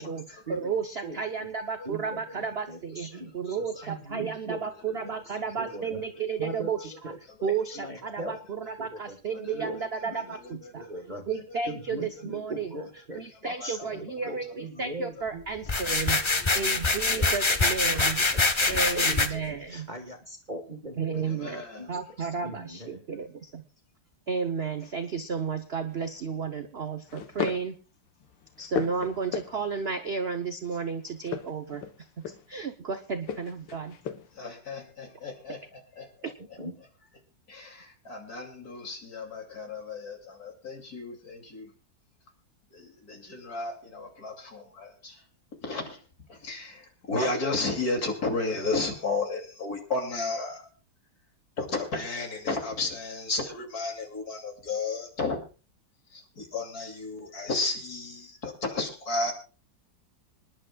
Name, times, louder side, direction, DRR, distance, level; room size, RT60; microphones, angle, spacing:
voice 1, 0.0-7.1 7.4-10.8 11.3-12.7 13.1-16.3 16.5-18.2 18.7-19.9 21.0-23.6 24.3-27.8 28.6-34.0, right 5 dB, 50° right, 7 dB, 0.8 m, -33 dB
voice 2, 1.8-4.6 4.9-5.1 5.6-6.0 6.4-6.7 7.0-7.2 7.5-8.4 8.8-9.2 9.5-9.8 10.1-10.3 10.7-15.4 17.1-17.6 17.9-21.3 21.8-21.9 22.2-23.0 36.6-36.7, right 1 dB, 25° right, 3 dB, 1.5 m, -40 dB
voice 3, 5.0-5.4 7.4-7.5 9.3-11.2 11.6-11.7 13.4-13.7 15.9-17.1 17.5-17.6 17.9-18.7 21.3-21.9 34.3-36.3 37.5-41.7 42.7-45.2 45.6-46.0 46.3-50.6 51.6-55.5 56.1-59.3, left 3 dB, 50° left, 3 dB, 3.2 m, -34 dB
brushing carpet, 15.6-19.3, left 3 dB, 30° left, 0.5 m, -24 dB
sound 1, 25.9-26.3 27.1-27.7 28.2-29.8 31.1-32.6 33.2-34.4, left 8 dB, 75° left, 1.8 m, -36 dB
26.0 x 11.0 x 2.3 m, 0.34 s
omnidirectional pair, 2.0 m